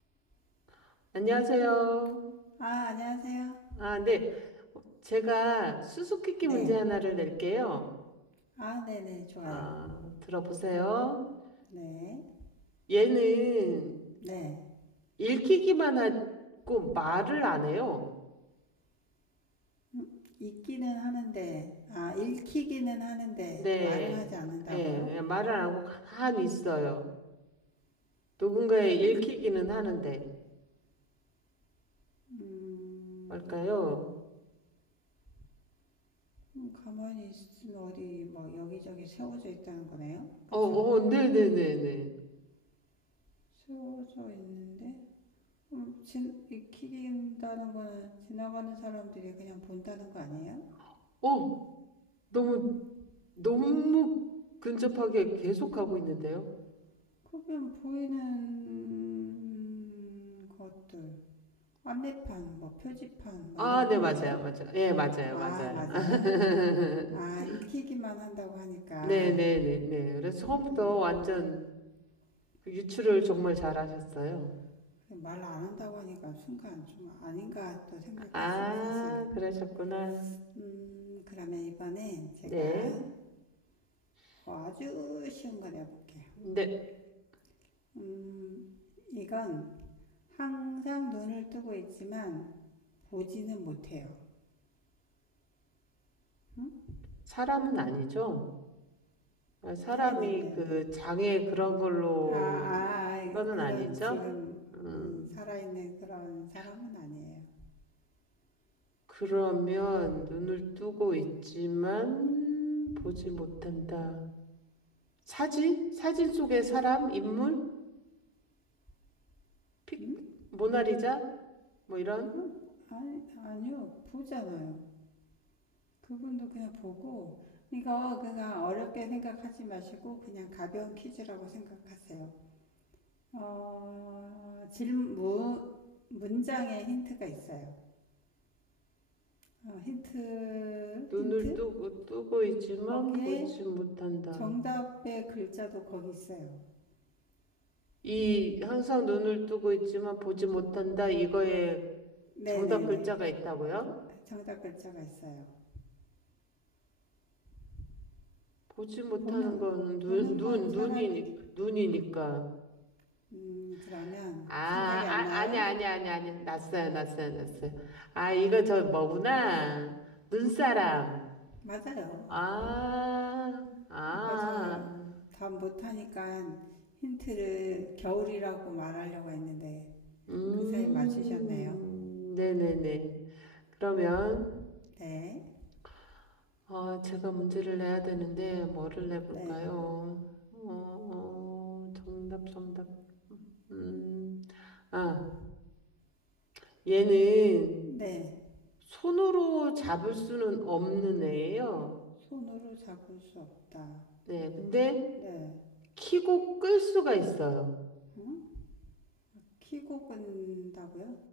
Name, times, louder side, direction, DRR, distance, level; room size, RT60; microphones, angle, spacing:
voice 1, 1.1-2.2 3.7-4.4 5.0-7.9 9.4-11.2 12.9-14.0 15.2-16.2 16.7-18.1 23.6-24.2 24.7-27.1 28.4-30.3 33.3-34.1 40.5-42.1 50.8-50.9 51.2-51.5 52.3-52.6 53.4-54.1 54.6-56.5 63.6-67.6 69.0-71.7 72.7-74.5 78.3-80.3 82.4-82.9 86.4-86.7 97.3-98.4 99.6-102.8 103.3-104.2 104.7-105.3 106.5-106.7 109.1-114.2 115.3-117.6 120.5-121.2 121.9-122.3 141.1-144.6 148.0-151.8 152.5-153.9 158.8-161.2 161.6-162.5 164.5-169.9 170.3-171.2 172.3-175.2 180.3-184.5 186.7-190.2 190.5-192.8 193.3-193.4 193.7-195.2 196.8-197.8 198.9-202.0 204.3-205.0 206.0-207.7, right 1 dB, 15° right, 8 dB, 3.3 m, -30 dB
voice 2, 2.6-3.6 6.4-6.7 8.6-9.7 11.7-12.2 14.2-14.6 19.9-20.1 20.4-25.1 29.0-29.2 32.3-33.6 36.5-40.8 43.7-45.0 45.7-50.6 57.3-61.2 61.8-64.4 65.3-66.3 67.1-69.4 70.7-71.0 75.1-79.2 80.2-83.0 84.4-86.3 87.9-88.6 89.0-89.7 90.3-92.5 93.1-94.1 96.5-96.7 99.9-100.8 102.2-107.4 113.0-113.1 120.0-120.2 122.3-122.5 122.8-124.8 126.1-127.3 127.7-132.3 133.3-135.6 136.1-137.7 139.6-141.6 142.9-143.5 144.3-146.6 152.3-153.1 154.1-155.5 159.2-159.7 160.1-161.2 163.3-165.6 171.6-172.7 174.3-174.9 175.3-176.6 177.0-179.8 180.7-181.8 185.0-185.4 189.3-189.7 197.8-198.3 202.3-204.0 205.2-205.6 208.1-208.4 209.6-211.1, left 1 dB, 5° left, 0 dB, 1.6 m, -39 dB
25.0 x 23.5 x 8.1 m, 1.0 s
omnidirectional pair, 5.2 m